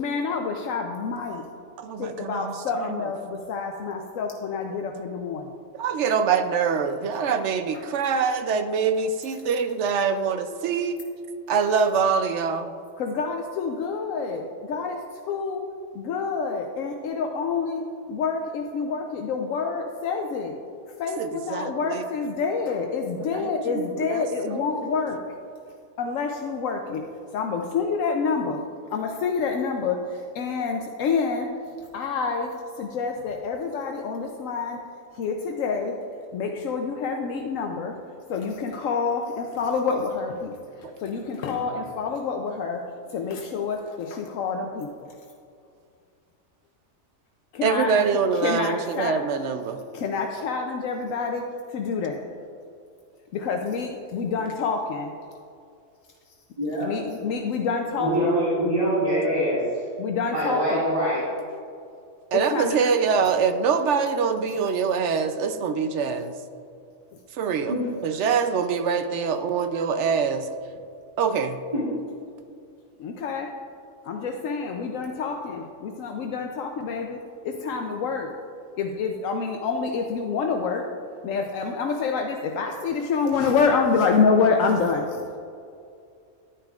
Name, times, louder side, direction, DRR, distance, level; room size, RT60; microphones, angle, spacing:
voice 1, 0.0-1.4 2.0-5.5 7.1-7.3 13.0-15.6 15.9-20.6 21.0-25.2 26.0-27.0 27.3-31.5 31.9-34.8 35.1-35.9 36.3-38.0 38.3-42.8 43.1-45.1 47.5-47.9 48.4-49.2 49.9-52.3 53.3-55.1 56.8-58.3 60.0-60.9 62.3-62.8 73.0-73.5 74.0-78.3 78.8-80.9 81.2-85.4, left 5 dB, 80° left, 3 dB, 1.0 m, -27 dB
voice 2, 1.8-2.9 5.8-11.0 11.5-12.7 21.2-22.0 23.3-24.6 25.0-25.1 40.8-40.9 47.6-49.8 62.3-66.4 67.3-67.8 68.0-70.5 71.2-71.6, right 6 dB, 70° right, 9 dB, 0.8 m, -24 dB
voice 3, 56.6-56.9 58.0-59.6 60.3-61.2 67.7-67.9 71.7-71.8, equal, 25° right, -11 dB, 2.3 m, -24 dB
10.0 x 10.0 x 2.4 m, 2.4 s
omnidirectional pair, 1.4 m